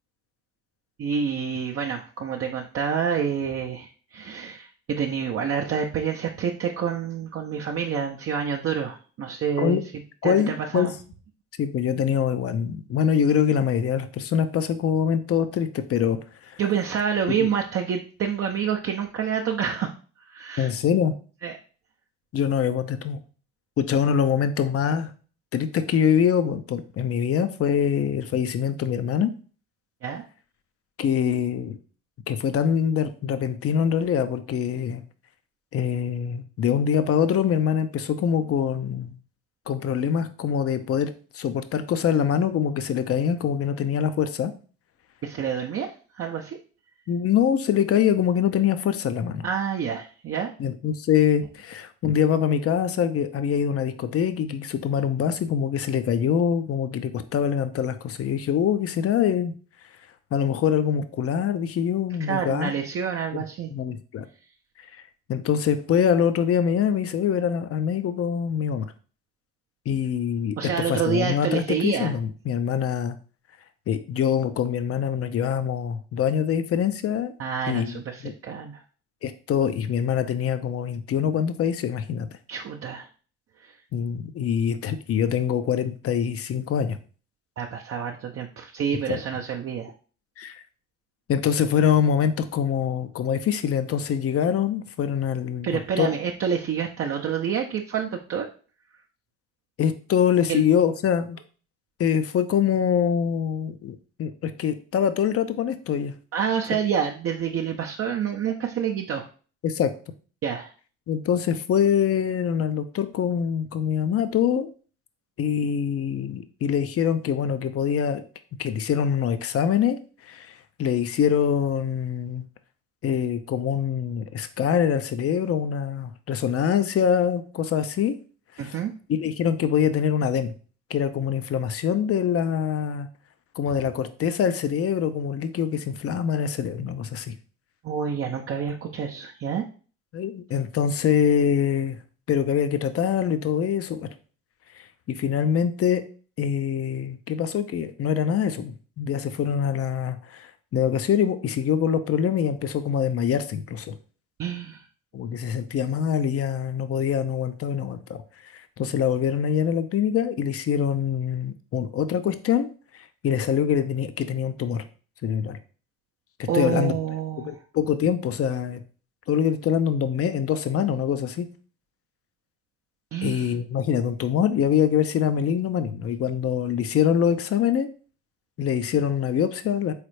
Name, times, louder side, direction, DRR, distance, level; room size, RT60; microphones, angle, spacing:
voice 1, 1.0-9.8 10.2-10.9 16.6-19.9 20.3-20.7 21.4-21.6 30.0-30.2 45.2-45.9 46.2-46.6 49.4-50.5 62.3-63.7 70.6-72.1 77.4-78.8 82.5-83.1 83.6-83.7 87.6-89.9 95.6-98.5 100.5-100.6 106.3-109.3 110.4-110.7 128.6-128.9 137.8-139.6 154.4-154.8 166.5-167.6 173.1-173.5, right 7 dB, 40° right, 1 dB, 0.5 m, -28 dB
voice 2, 10.2-10.9 11.6-16.6 17.4-17.5 20.6-21.1 22.3-23.2 23.8-25.1 25.5-29.3 31.0-31.8 32.3-35.0 35.7-39.2 39.7-44.5 47.1-49.4 50.6-59.5 60.3-62.7 63.3-63.4 63.7-64.3 65.3-68.9 69.9-70.6 70.9-73.2 73.9-77.3 77.7-78.3 79.2-82.3 83.9-87.0 89.1-89.2 90.4-90.6 91.3-95.7 96.0-96.1 99.8-101.4 102.0-106.1 109.6-109.9 111.1-114.7 115.4-118.2 118.6-122.4 123.0-128.2 128.6-128.8 129.1-130.5 130.9-133.1 133.6-137.3 140.1-142.0 142.3-144.1 144.8-146.0 146.4-153.9 155.1-158.2 158.5-162.7 162.9-164.8 165.2-165.6 166.4-167.0 167.4-168.8 169.3-171.5 173.2-177.9 178.6-179.9, left 8 dB, 45° left, 11 dB, 0.5 m, -24 dB
3.9 x 3.2 x 3.1 m, 0.39 s
hypercardioid pair, 45°, 34 cm